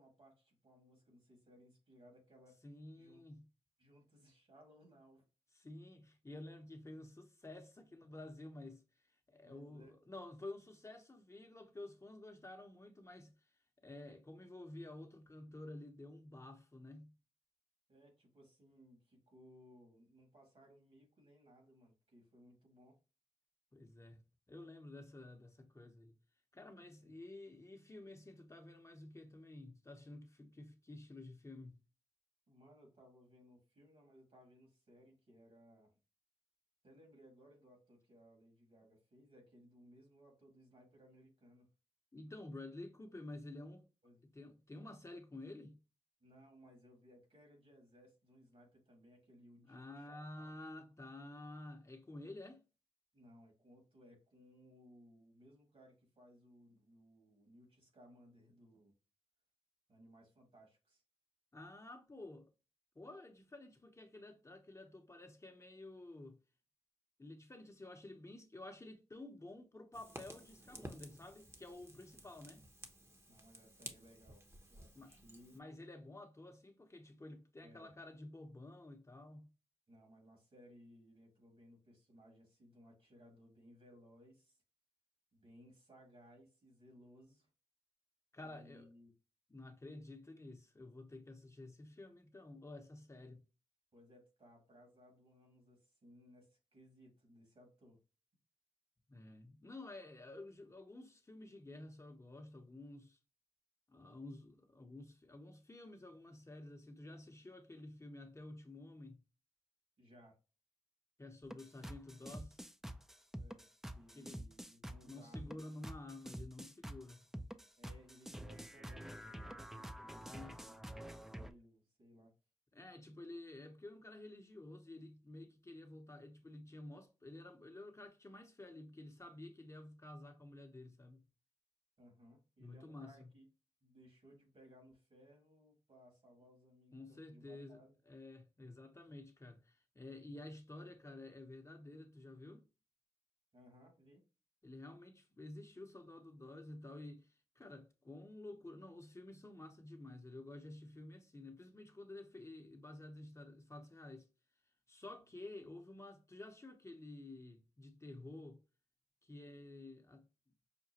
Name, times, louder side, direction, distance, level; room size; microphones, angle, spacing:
voice 1, 0.0-2.6 3.0-3.2 3.8-5.3 9.4-10.0 17.9-23.0 27.0-27.2 32.5-35.9 36.8-41.7 44.0-44.2 46.2-50.5 53.1-58.9 59.9-61.0 73.3-74.4 74.7-75.6 77.6-77.9 79.9-84.6 85.3-87.5 88.4-89.1 93.9-98.0 110.0-110.4 113.4-115.7 117.8-122.3 132.0-133.5 133.8-138.0 143.5-144.2, equal, 65° right, 2.4 m, -63 dB
voice 2, 2.6-3.4 5.5-13.3 13.8-17.1 23.7-24.2 24.5-26.2 26.5-31.8 42.1-43.9 44.3-45.8 49.6-52.6 61.5-62.5 62.9-66.4 67.2-72.6 74.9-75.2 75.5-79.5 88.3-88.9 89.5-93.4 99.1-103.2 103.9-109.2 111.2-112.6 114.1-114.4 115.0-117.2 120.2-120.5 122.7-131.2 132.6-133.3 136.9-137.8 138.1-142.6 144.6-154.3 154.9-158.6 159.2-160.2, left 2 dB, 25° left, 0.8 m, -52 dB
Fire, 69.9-75.6, right 1 dB, 25° right, 0.9 m, -54 dB
sound 1, 111.4-121.5, equal, 5° right, 0.5 m, -47 dB
5.9 x 2.2 x 2.8 m
supercardioid pair, 40°, 11 cm